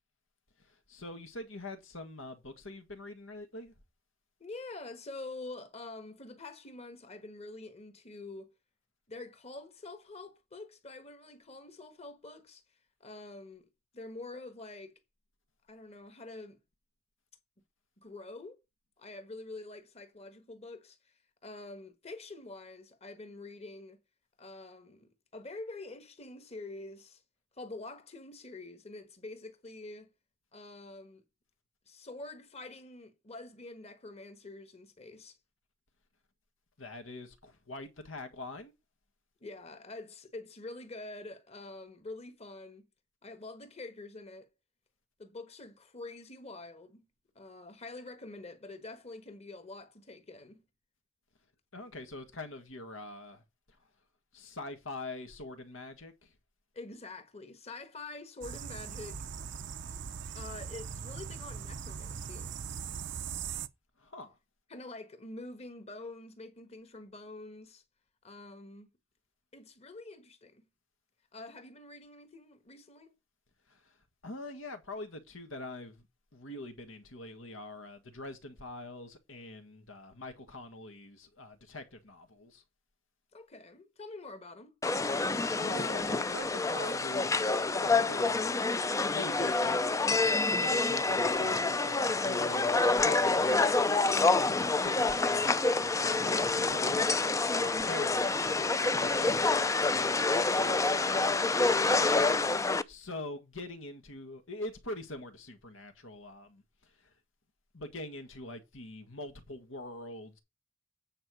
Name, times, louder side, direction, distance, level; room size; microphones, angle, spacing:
voice 1, 0.7-3.7 36.8-38.7 51.7-53.4 54.3-56.3 64.0-64.4 73.7-73.9 74.2-76.1 76.3-82.6 85.2-88.6 89.0-89.8 90.1-94.4 94.8-100.1 102.4-107.1 107.7-110.4, left 2 dB, 90° left, 1.7 m, -44 dB
voice 2, 4.4-8.5 9.1-12.6 13.0-15.0 15.7-16.6 18.0-18.6 19.0-21.0 21.4-24.0 24.4-27.2 27.6-30.1 30.5-31.2 31.9-35.4 39.4-42.9 43.2-44.5 45.2-47.0 47.3-50.6 56.7-59.2 60.3-62.5 64.7-67.8 68.2-68.9 69.5-70.7 71.3-73.1 83.3-84.7 100.6-102.1, left 2 dB, 35° left, 1.3 m, -46 dB
sound 1, 58.4-63.7, right 7 dB, 60° right, 0.5 m, -40 dB
sound 2, 84.8-102.8, left 3 dB, 15° left, 0.4 m, -27 dB
8.9 x 4.4 x 6.2 m
head